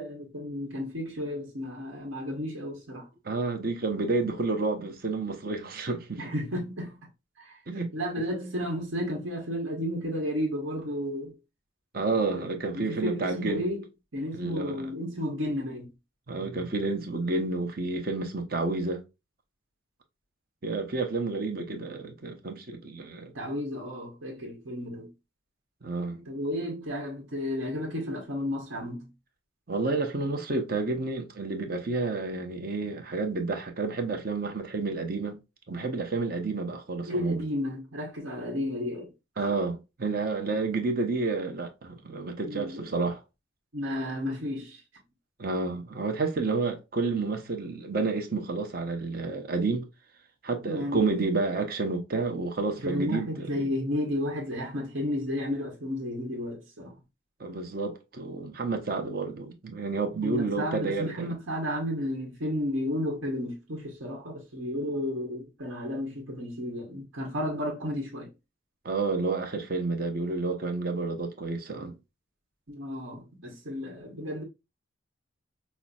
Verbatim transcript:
كان كان فيك شوية بس ما ما عجبنيش أوي الصراحة. اه دي كان بداية دخول الرعب في السينما المصرية أصلا. لا بدأت السينما المصرية كان في أفلام قديمة كده غريبة برضو. اه كان كان في في فيلم فيلم بتاع اسمه الجن. إيه؟ كان اسمه ال- اسمه الجن باين. آه كان في الإنس والجن، وفي فيلم اسمه التعويذة. في في أفلام غريبة كده ما تفهمش ال- تعويذة، اه فاكر الفيلم ده. اه. طب وإيه بتاع بت- بيعجبك إيه في الأفلام المصري عامة؟ والله الافلام المصري بتعجبني اللي بيبقى فيها يعني ايه حاجات بتضحك. انا بحب افلام احمد حلمي القديمه، وبحب الافلام القديمه بقى خالص إيه عموما. القديمة؟ ركز على القديمة دي. اه لا لا الجديده دي لا، ما تتشافش بصراحه. ما ما فيش. اه هو تحس اللي هو كل ممثل بنى اسمه خلاص على القديم، حتى يعني كوميدي بقى اكشن وبتاع وخلاص، يعني واحد فالجديد. زي هنيدي وواحد زي أحمد حلمي إزاي يعملوا أفلام زي دي دلوقتي الصراحة؟ بالظبط، ومحمد سعد برضه يعني هو بيقول محمد اللي هو سعد، ابتدى بس محمد يرجع. سعد عامل فيلم بيقولوا حلو، ما شفتوش الصراحة بس بيقولوا كان عالمي فيه كتمثيل، يعني كان خرج بره الكوميدي شوية. اه اللي هو اخر فيلم ده بيقولوا اللي هو كمان جاب ايرادات كويسه. اه بس ال- بجد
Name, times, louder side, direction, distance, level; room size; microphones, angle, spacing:
voice 1, 0.0-3.1 6.2-7.0 7.4-7.6 7.9-11.4 12.1-12.4 12.7-13.8 14.1-15.9 23.3-25.1 26.2-29.1 37.1-39.5 42.4-42.9 43.7-44.8 50.6-51.2 52.8-57.0 60.2-68.3 72.7-74.4, left 1 dB, 75° right, 1.1 m, -33 dB
voice 2, 3.2-6.2 7.7-7.9 11.9-13.7 14.3-14.9 16.3-19.0 20.6-23.3 25.8-26.2 29.7-35.4 35.7-37.4 39.4-43.2 45.4-49.9 50.4-53.7 57.4-61.3 68.8-72.0, right 3 dB, 50° right, 0.7 m, -30 dB
5.6 x 2.0 x 2.3 m
head